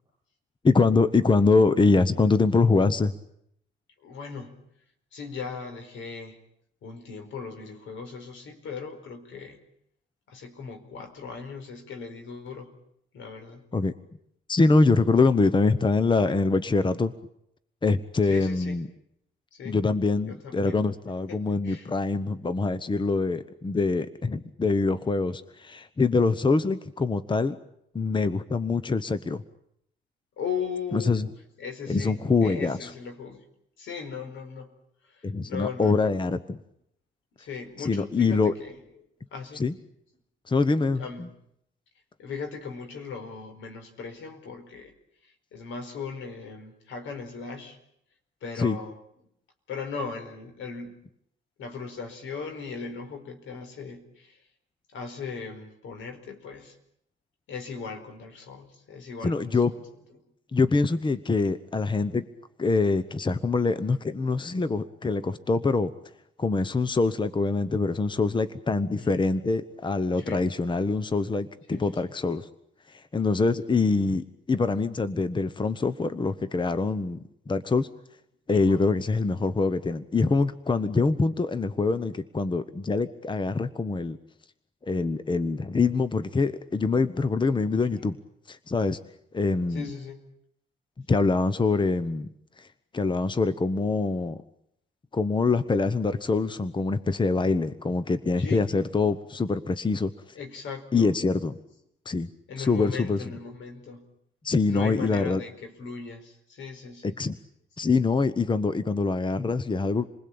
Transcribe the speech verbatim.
¿Y cuándo, y cuándo, y hace cuánto tiempo lo jugaste? Bueno, sí, ya dejé un tiempo los videojuegos, eso sí, pero creo que hace como cuatro años es que le di duro, la verdad. Ok. Sí, no, yo recuerdo cuando yo también estaba en la, en el bachillerato, Sí, este, sí, sí, mm, yo sí, yo también, era también. cuando estaba como en mi prime, vamos a decirlo, de, de, de videojuegos. Y de los Souls-like como tal, me gusta mucho el Sekiro. No sé, Uh, ese es un sí, ese juegazo. sí lo jugué. Sí, no, no, no, Es una no, no, obra de no. arte. Sí, Sí, no, mucho, y fíjate lo, que, ah, sí, sí, solo dime. am, fíjate que muchos lo menosprecian porque es más un em, hack and slash, Sí, pero, pero no, el, el- la frustración y el enojo que te hace, hace em, ponerte, pues, es igual con Dark Souls, es sí, igual no, con yo, Souls. Entonces, yo pienso que, que a la gente eh, quizás como le, no es que, no sé si le, co- que le costó, pero como es un Souls-like obviamente, pero es un Souls-like tan diferente a lo sí, tradicional de un Souls-like sí, tipo sí, Dark sí. Souls. Entonces, y, y para mí, o sea, de- del From Software, los que crearon Dark Souls, eh, yo creo que ese es el mejor juego que tienen. Y es como que cuando llega un punto en el juego en el que cuando ya le agarras como el, el, el ritmo, porque es que yo me recuerdo que me vi un video en YouTube, ¿sabes? Sí, Em, sí, sí. que hablaban sobre, em, que hablaban sobre cómo, cómo las peleas en Dark Souls son como una especie de baile, como que tienes que Sí, hacer todo súper preciso. Y es exacto. cierto, sí, En el súper, súper, momento, en el súper. momento. Sí, No hay no, y la manera verdad, de que fluyas. Sí, sí, sí. ex- sí, no, y, y cuando, y cuando lo agarras y es algo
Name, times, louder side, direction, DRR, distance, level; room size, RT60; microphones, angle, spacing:
voice 1, 0.6-3.1 13.7-13.9 14.5-17.1 17.8-18.9 19.6-27.6 27.9-29.4 30.9-31.3 31.9-32.9 35.2-36.6 37.8-38.5 39.5-39.7 40.5-41.3 48.6-48.8 59.2-59.7 60.5-62.2 62.6-65.9 66.4-72.5 72.9-77.2 77.5-77.9 78.5-84.2 84.8-88.2 88.5-89.0 89.3-89.9 91.1-92.3 92.6-92.7 92.9-94.4 95.1-100.1 100.9-101.5 102.0-102.3 102.6-103.2 104.4-105.4 107.0-107.4 107.8-110.0, left 3 dB, 25° left, 13 dB, 1.1 m, -24 dB
voice 2, 4.0-4.5 5.1-6.4 6.8-9.6 10.3-12.7 13.1-13.6 18.2-18.8 19.5-19.8 20.3-20.8 21.3-21.9 30.4-31.3 31.6-33.5 33.8-34.7 35.1-36.2 37.4-38.7 39.3-39.6 41.0-41.3 42.2-44.9 45.2-47.8 48.4-49.0 49.7-51.0 51.6-54.4 54.9-56.7 57.5-59.6 69.0-69.2 70.2-70.4 71.7-72.1 78.5-78.8 88.0-88.1 89.7-90.2 98.4-98.7 100.3-101.2 102.5-104.1 104.7-107.2, left 5 dB, 75° left, 7 dB, 4.7 m, -38 dB
28.0 x 20.5 x 8.7 m, 0.76 s
cardioid pair, 90°, 20 cm